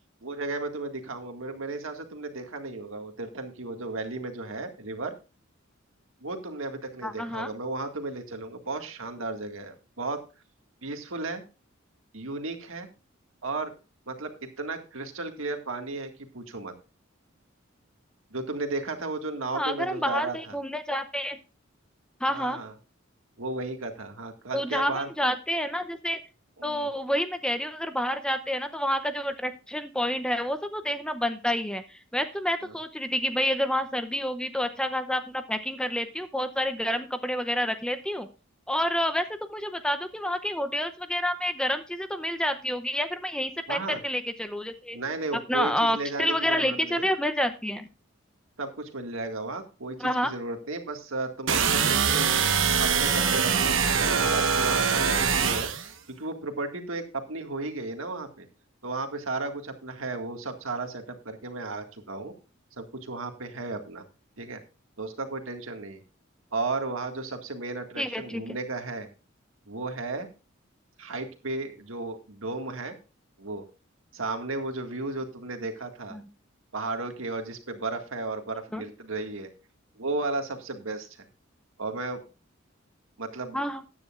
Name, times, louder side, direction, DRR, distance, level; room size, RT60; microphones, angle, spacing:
voice 1, 0.2-5.1 6.2-10.2 10.8-11.4 12.1-12.9 13.4-13.7 14.1-16.7 18.3-20.6 22.3-22.7 23.4-25.1 26.6-26.9 32.6-32.7 43.7-44.0 44.9-47.1 48.6-52.3 52.8-58.5 58.8-62.3 62.8-64.0 64.4-64.6 65.0-66.0 66.5-69.1 69.7-70.3 71.0-73.0 73.4-73.6 74.1-76.2 76.7-79.5 80.0-81.1 81.8-82.2 83.2-83.6, right 3 dB, 90° right, 5 dB, 1.9 m, -34 dB
voice 2, 7.0-7.5 19.5-21.4 22.2-22.6 24.5-26.2 26.6-38.3 38.7-45.0 45.3-47.8 50.0-50.3 68.0-68.4 76.1-76.3 78.7-78.8 83.5-83.8, equal, 5° left, 9 dB, 0.6 m, -29 dB
sound 1, 51.5-55.9, right 6 dB, 75° right, 1.2 m, -23 dB
14.5 x 9.8 x 2.4 m, 0.31 s
head